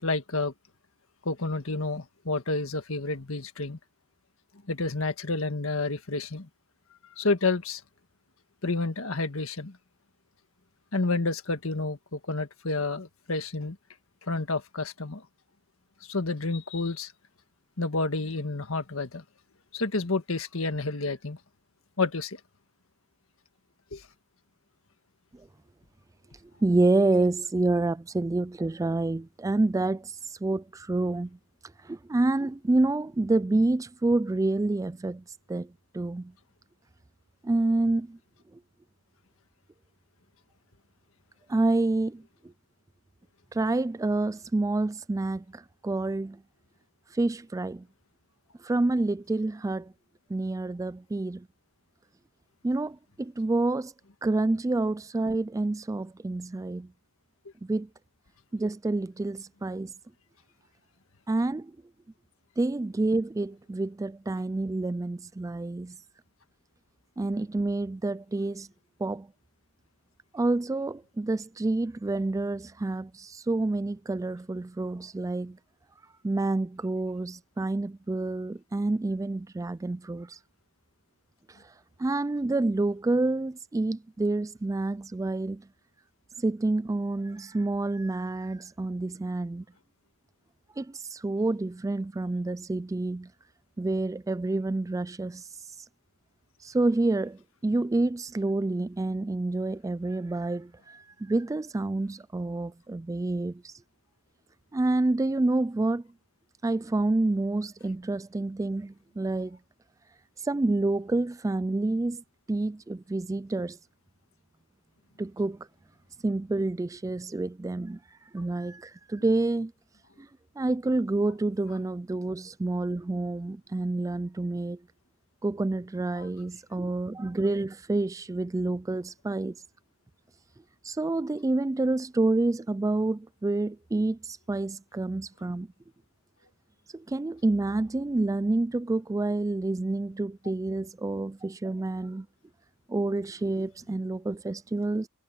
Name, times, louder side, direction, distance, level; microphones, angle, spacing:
voice 1, 0.0-0.5 1.2-3.8 4.7-6.5 7.2-7.8 8.6-9.8 10.9-13.8 14.3-15.2 16.0-17.1 17.8-19.2 19.7-21.4 22.0-22.4 23.9-24.0 126.1-126.3, left 3 dB, 75° left, 1.7 m, -29 dB
voice 2, 26.6-30.2 30.4-31.4 31.8-36.3 37.4-38.2 41.5-42.2 43.5-46.4 47.1-47.9 48.6-49.9 50.3-51.5 52.6-53.9 54.2-56.9 57.6-57.9 58.5-59.9 61.3-61.7 62.6-66.0 67.2-68.7 69.0-69.3 70.3-75.6 76.2-80.4 81.5-81.7 82.0-85.7 86.4-89.6 90.8-93.3 93.8-95.5 96.6-103.7 104.7-106.0 106.6-109.6 110.4-112.2 112.5-113.8 115.2-115.7 116.2-118.0 118.3-119.7 120.2-120.3 120.6-124.8 125.4-129.6 130.8-135.7 136.9-142.3 142.9-145.1, right 2 dB, 15° right, 0.3 m, -28 dB
head